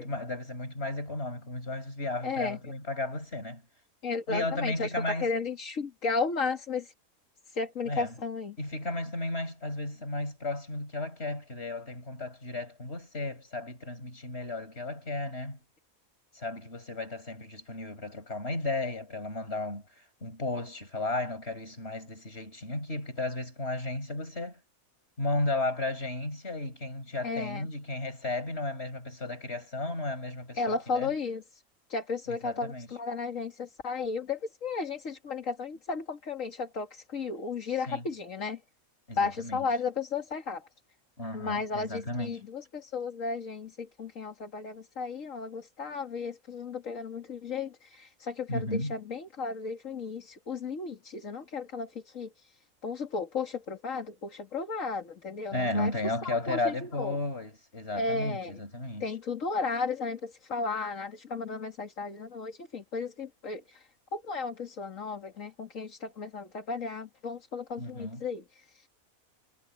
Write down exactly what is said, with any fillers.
Deve ser muito mais econômico, muito mais viável para ela É. também pagar você, né? E ela também Exatamente, acho que fica ela tá mais. querendo enxugar ao máximo esse, essa É. comunicação aí. E fica mais também mais, às vezes, mais próximo do que ela quer, porque daí ela tem um contato direto com você, sabe transmitir melhor o que ela quer, né? Sabe que você vai estar sempre disponível para trocar uma ideia, para ela mandar um, um post, falar, ai, não quero isso mais desse jeitinho aqui, porque tá, às vezes com a agência você manda lá pra agência e quem te É, atende, quem recebe, não é a mesma pessoa da criação, não é a mesma pessoa ela que, falou né? isso. Que a pessoa que ela estava Exatamente. acostumada na agência saiu. Deve ser agência de comunicação, a gente sabe como que o ambiente é tóxico e o gira Sim, rapidinho, né? Baixa o salário exatamente. da pessoa, sai rápido. Aham, Mas ela disse que exatamente. duas pessoas da agência com quem ela trabalhava saíram, ela gostava, e as pessoas não estão pegando muito jeito. Só que eu quero Uhum, deixar bem claro desde o início os limites. Eu não quero que ela fique, vamos supor, post aprovado, post aprovado, entendeu? Não É, não vai tem o que fuçar o alterar post de novo. depois. Exatamente, É, tem exatamente. tudo horário também para se falar, nada de ficar mandando mensagem tarde da noite, enfim, coisas que. eh, Como é uma pessoa nova, né, com quem a gente está começando a trabalhar, vamos colocar os limites Uhum. aí.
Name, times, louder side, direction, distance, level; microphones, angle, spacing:
voice 1, 0.0-3.6 4.3-5.3 7.9-8.1 8.6-15.6 16.3-19.8 20.2-24.6 25.2-31.1 32.3-32.9 37.9-38.0 39.1-39.7 41.2-42.5 48.5-48.9 55.5-59.1 67.8-68.3, left 2 dB, 50° left, 6.4 m, -34 dB
voice 2, 2.2-2.6 4.0-6.9 7.5-8.6 27.2-27.7 30.6-31.6 31.9-38.6 39.2-40.7 41.3-52.5 52.8-55.9 56.2-57.1 57.9-58.6 59.0-68.9, left 4 dB, 65° left, 2.5 m, -34 dB
omnidirectional pair, 1.5 m